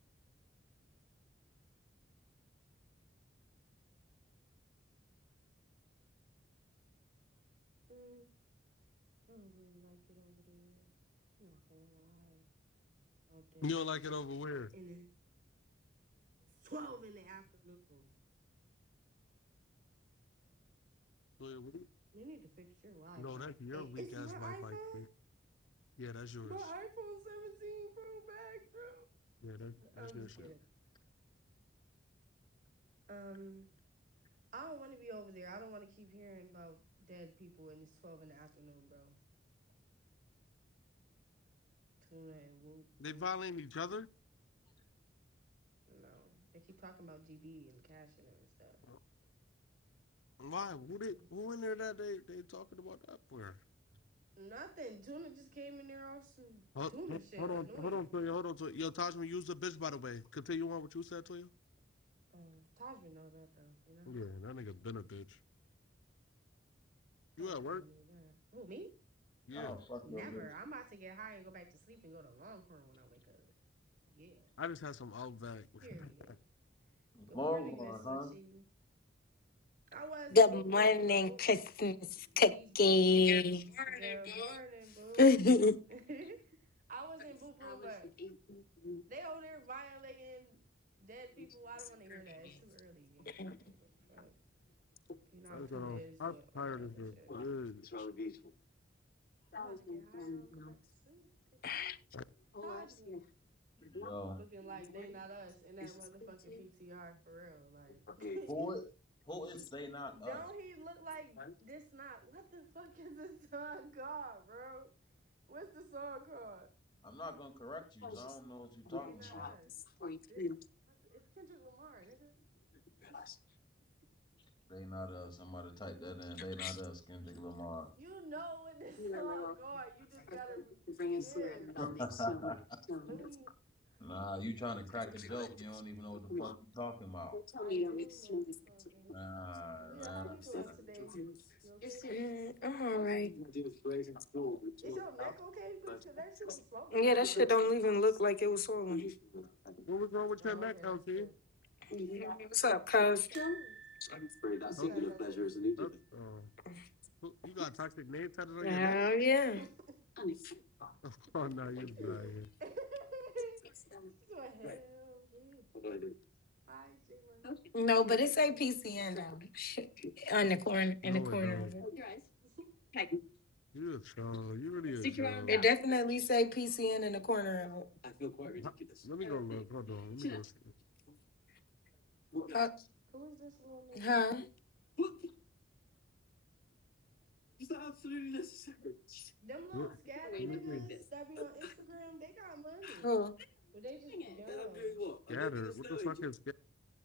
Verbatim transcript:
Mm, I don't really like it over there. I'm not gonna lie. You don't like it over where? In the twelve in the afternoon. You need to fix your Wi-Fi. No, that's your weak ass Wi-Fi. Yeah, that's yours. My iPhone seventeen Pro Max, bro. Yeah, that, that's your shit. Um, I don't want to be over there. I don't want to keep hearing about dead people and it's twelve in the afternoon, bro. They violating each other? No. They keep talking about G B and cashing and stuff. Why? Who they? Who in there that they they talking about that for? Nothing. Tuna just came in there off some hold, tuna hold, shit. Hold on, hold on, Toya, hold on, Toya. Yo, Tajman, use the bitch, by the way. Continue on what you said, Toya. Um, Tajman know that though. You know? Yeah, that nigga been a bitch. You at work? Who, me? Yeah. Oh, never. I'm about to get high and go back to sleep and go to Longhorn when I wake up. Yeah. I just had some Outback. Good morning, Miss Sushi. Good morning, Christmas cookie. Good morning, boo. I wasn't boo boo, but they over there violating dead people. I don't want to hear that. It's too early. You know how it is. I'm tired of this. It's probably beautiful. Looking like they not us in that motherfucking P T R for real. Like, who, who is they not us? Don't he look like this? Not what the fuck is this song called, bro? What's the song called? I'm not gonna correct you. I don't know what you're talking about. It's Kendrick Lamar, nigga. They not us. Somebody type that in. They not us. Kendrick Lamar. You know what this song called. You just gotta bring it soon. Nah, you trying to crack a joke. You don't even know what the fuck you're talking about. Tell me Nah, nah. I'm alright. Is your neck okay? That shit was swollen. Yeah, that shit don't even look like it was swollen. What was wrong with your neck, L T? What's up, cuz? I'm afraid that's taking a pleasure as an Egypt. You got toxic name tatted on your neck? Hell yeah. Oh, no, you're lying. No, but it say P C N down on the corner, in no, the corner. You're a troll. You really a troll. It definitely say P C N in the corner of it. I feel quite ridiculous. Let me go look. Hold on. Let me go see. Uh, Who is this little nigga? Huh? It's absolutely necessary. Them little scatty niggas that be on Instagram, they got money. Who? But they just young. Scatter? What the fuck is scatter?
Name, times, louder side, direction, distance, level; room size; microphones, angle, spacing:
voice 1, 7.9-8.3 9.3-10.9 11.4-12.4 13.3-13.7 14.0-14.2 14.7-15.1 16.4-18.1 22.1-25.0 26.5-29.1 29.8-30.6 33.1-33.7 34.5-39.2 42.1-43.3 45.9-48.8 51.1-51.3 54.3-58.1 62.3-64.2 67.4-68.9 70.0-73.5 74.1-74.5 75.8-76.3 77.3-78.6 79.9-81.4 82.5-82.7 83.9-85.4 85.9-86.6 86.9-88.1 89.1-90.6 91.0-94.3 95.3-97.3 99.6-101.3 101.7-102.0 102.6-103.2 104.3-108.5 110.1-114.9 115.5-116.7 119.0-119.7 120.3-120.4 121.1-122.4 123.1-123.3 128.0-130.8 131.1-131.8 133.0-133.5 137.6-139.2 139.9-141.2 141.6-142.2 144.8-147.6 150.4-151.3 153.1-153.8 154.7-155.5 159.3-159.7 162.0-165.7 166.7-167.7 168.3-168.4 172.4-172.7 183.1-184.2 189.4-193.1 193.7-195.0, right 2 dB, 40° right, 1.2 m, -50 dB
voice 2, 13.6-14.7 21.4-21.9 23.2-25.1 26.0-26.6 29.4-30.5 43.0-44.1 48.9-49.0 50.4-53.6 56.7-61.5 64.1-65.4 67.4-67.8 69.5-69.8 74.6-76.4 95.5-98.1 102.1-102.2 149.9-151.3 154.8-155.1 155.8-156.5 157.2-159.1 161.0-162.5 171.0-171.7 173.7-175.6 178.6-178.7 179.0-180.5 189.7-189.9 190.4-190.9 195.3-196.5, left 4 dB, 80° left, 0.6 m, -42 dB
voice 3, 69.5-70.4 77.1-78.3 103.8-104.4 108.5-108.8 109.3-110.4 117.0-119.5 124.7-127.9 131.8-132.6 134.0-137.4 139.1-140.4 140.7-140.8, left 1 dB, 25° left, 2.1 m, -43 dB
voice 4, 80.3-84.6 85.2-85.8 87.6-87.9 88.2-89.0 92.4-92.6 93.3-93.6 97.3-97.4 97.9-98.4 99.5-100.8 101.6-102.0 102.5-103.2 103.9-104.1 105.0-105.1 105.8-105.9 106.2-106.6 108.1-108.4 118.0-118.2 118.9-119.6 120.0-120.6 123.0-123.4 126.4-126.8 129.0-129.5 131.0-131.9 132.3-132.5 132.9-133.3 135.3-135.5 136.3-136.5 137.3-138.5 140.5-140.6 141.1-141.3 141.8-145.3 145.9-146.0 146.9-149.7 151.8-153.6 154.0-155.9 156.7-156.9 158.6-159.6 160.2-160.9 161.8-162.2 163.9-164.1 164.6-164.8 165.7-166.1 167.4-172.2 172.9-173.2 175.0-178.7 179.2-179.4 180.2-180.4 182.3-182.7 183.9-184.5 185.0-185.1 187.6-189.3 190.3-191.0 192.8-193.3 194.1-194.2 194.5-195.5 195.8-196.3, left 3 dB, 50° left, 0.9 m, -34 dB
sound 1, 153.3-156.4 156.7-156.9 157.1-157.2 158.5-159.0 159.5-159.6, right 7 dB, 65° right, 5.7 m, -53 dB
16.0 x 14.5 x 2.3 m
head